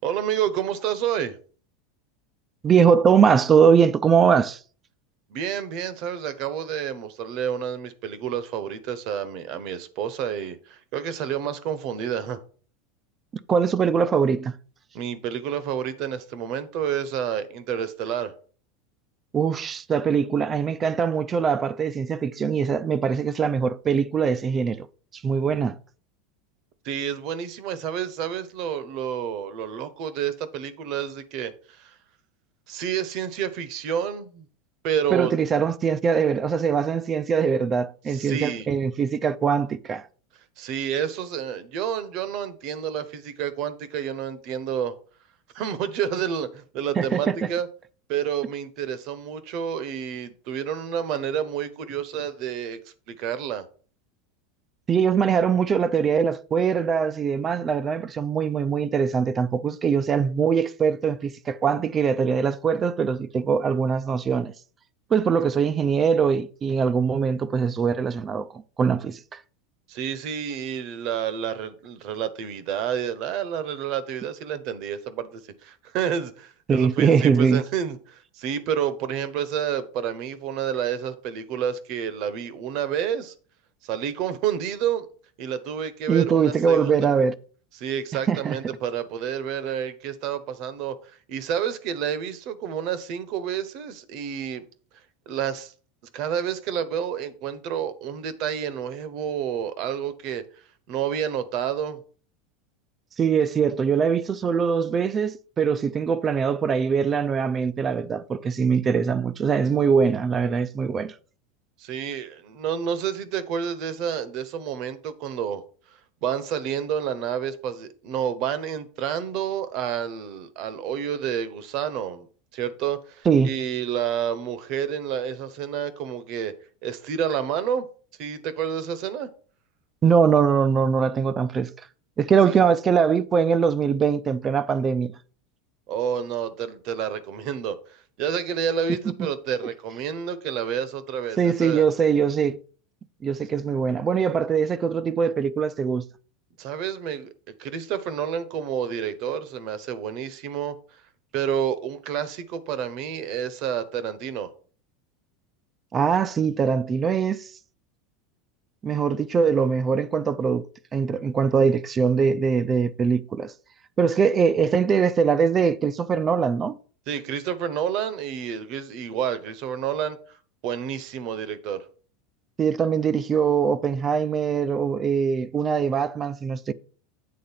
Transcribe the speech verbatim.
Hola amigo, ¿cómo estás hoy? Viejo Tomás, ¿todo bien? ¿Tú cómo vas? Bien, bien, sabes, acabo de mostrarle una de mis películas favoritas a mi, a mi esposa y creo que salió más confundida. ¿Cuál es tu película favorita? Mi película favorita en este momento es ah, Interestelar. Uf, esta película, a mí me encanta mucho la parte de ciencia ficción y esa me parece que es la mejor película de ese género. Es muy buena. Sí, es buenísima y sabes, sabes lo, lo, lo loco de esta película es de que sí es ciencia ficción, Pero pero utilizaron ciencia de verdad, o sea, se basa en ciencia de verdad, en ciencia, sí. en física cuántica. Sí, eso es, eh, yo, yo no entiendo la física cuántica, yo no entiendo mucho de la, de la temática, pero me interesó mucho y tuvieron una manera muy curiosa de explicarla. Sí, ellos manejaron mucho la teoría de las cuerdas y demás. La verdad me pareció muy, muy, muy interesante. Tampoco es que yo sea muy experto en física cuántica y la teoría de las cuerdas, pero sí tengo algunas nociones. Pues por lo que soy ingeniero y, y en algún momento pues estuve relacionado con, con la física. Sí, sí, y la, la re- relatividad, y la, la relatividad sí la entendí, esa parte sí. Eso Sí, fue, sí, pues, sí. sí, pero por ejemplo, esa para mí fue una de la- esas películas que la vi una vez, salí confundido y la tuve que Y ver una tuviste que volver segunda. a ver. Sí, exactamente, para poder ver eh, qué estaba pasando. Y sabes que la he visto como unas cinco veces y las cada vez que la veo encuentro un detalle nuevo, algo que no había notado. Sí, es cierto. Yo la he visto solo dos veces, pero sí tengo planeado por ahí verla nuevamente, la verdad, porque sí me interesa mucho. O sea, es muy buena, la verdad es muy buena. Sí, no, no sé si te acuerdas de esa, de ese momento cuando van saliendo en la nave espacial, no, van entrando al, al hoyo de gusano, ¿cierto? Sí, Y la mujer en la, esa escena como que estira la mano, ¿sí te acuerdas de esa escena? no, no, no, no, no la tengo tan fresca. Es que la última vez que la vi fue en el dos mil veinte, en plena pandemia. Oh, no, te, te la recomiendo. Ya sé que ya la viste, pero te recomiendo que la veas otra vez. Sí, sí, Esa, yo sé, yo sé, yo sé que es muy buena. Bueno, y aparte de esa, ¿qué otro tipo de películas te gusta? ¿sabes? Me, Christopher Nolan como director se me hace buenísimo, pero un clásico para mí es ah, Tarantino. Ah, sí, Tarantino es, mejor dicho, de lo mejor en cuanto a product- en, en cuanto a dirección de, de, de películas. Pero es que eh, esta Interestelar es de Christopher Nolan, ¿no? Sí, Christopher Nolan y Chris- igual, Christopher Nolan, buenísimo director. Sí, él también dirigió Oppenheimer, o, eh, una de Batman, si no estoy.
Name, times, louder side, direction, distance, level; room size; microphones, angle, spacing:
voice 1, 0.0-1.4 5.3-12.4 14.9-18.3 26.8-31.9 32.7-34.5 34.8-35.3 38.1-38.7 40.6-44.9 45.5-47.7 48.1-52.8 53.1-53.6 69.9-83.3 83.8-85.1 85.4-87.1 87.7-90.9 91.3-94.6 95.3-95.7 96.1-100.4 100.9-102.0 111.8-115.6 116.2-122.3 122.5-126.5 126.8-127.8 128.2-129.3 132.5-132.6 135.9-141.8 146.6-147.3 147.6-150.7 151.3-154.5 167.1-170.2 170.6-171.8, right 8 dB, 50° right, 1.0 m, -29 dB
voice 2, 2.6-4.6 13.5-14.6 19.3-24.9 25.1-25.8 35.1-40.1 47.0-47.5 54.9-64.5 65.1-68.5 68.8-69.4 76.7-77.6 86.1-87.3 88.3-88.6 103.2-111.1 123.3-123.5 130.0-131.7 132.2-135.1 141.4-142.6 143.2-146.0 155.9-157.5 158.8-160.6 160.9-163.5 164.0-166.8 172.6-176.7, right 6 dB, 20° right, 0.4 m, -22 dB
8.7 x 3.8 x 5.6 m
supercardioid pair, 150°, 0 cm